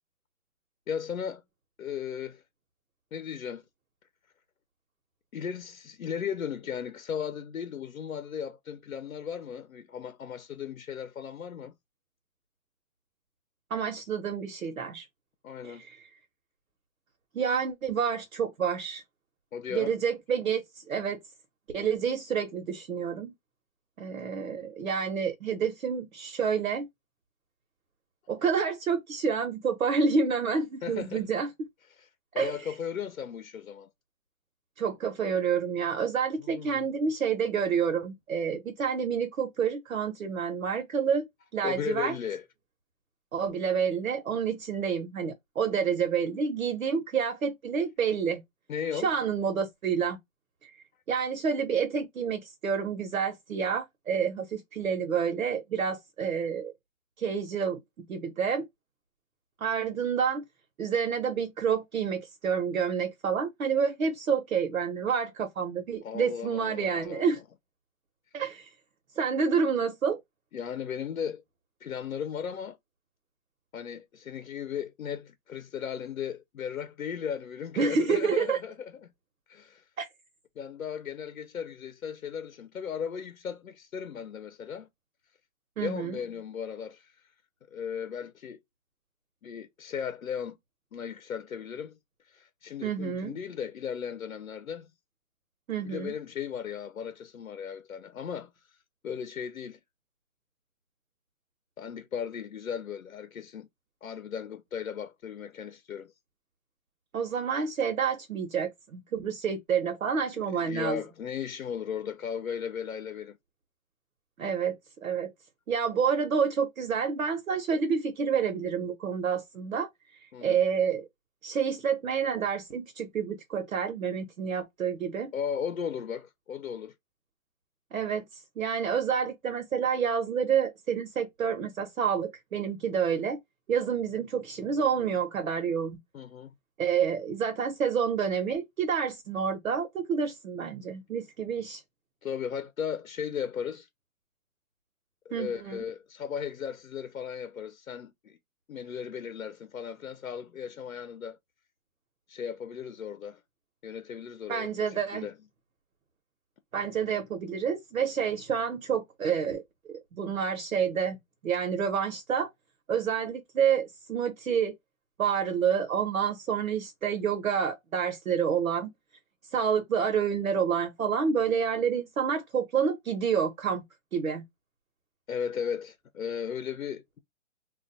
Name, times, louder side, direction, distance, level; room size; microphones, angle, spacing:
voice 1, 0.9-1.4 1.8-2.4 3.1-3.6 5.3-11.7 15.4-15.8 19.5-19.9 30.8-31.2 31.9-32.1 32.3-33.9 36.4-36.9 41.6-42.4 48.7-49.1 66.0-67.4 70.5-71.4 71.8-72.8 73.7-79.1 79.5-79.9 80.6-84.9 85.8-87.1 87.7-88.6 89.4-90.6 90.9-92.0 92.2-94.9 95.8-98.5 99.0-99.8 101.8-103.7 104.0-106.1 110.5-113.4 120.3-120.6 125.3-126.9 136.1-136.5 142.2-143.9 145.2-148.4 148.7-151.4 152.3-153.4 153.8-155.4 175.3-177.2, left 8 dB, 80° left, 0.8 m, -36 dB
voice 2, 13.7-15.1 15.6-16.1 17.3-19.0 19.7-21.2 21.7-23.3 24.0-26.9 28.3-31.5 32.3-32.7 34.8-41.3 41.5-42.2 43.3-48.4 48.9-50.2 50.6-50.7 51.1-56.7 57.2-57.8 58.1-58.7 59.6-60.4 60.8-67.4 68.3-68.7 69.1-70.2 77.8-78.6 80.0-80.1 85.8-86.2 92.8-93.4 95.7-96.1 107.1-111.0 114.4-115.3 115.7-121.0 121.4-125.3 127.9-133.4 133.7-136.0 136.8-141.8 145.3-145.9 154.5-155.3 156.7-159.6 159.9-161.2 161.4-162.5 162.9-164.7 165.2-168.9 169.5-173.8 174.1-174.4, right 6 dB, 85° right, 0.9 m, -28 dB
2.5 x 2.2 x 3.9 m
hypercardioid pair, 175°, 40 cm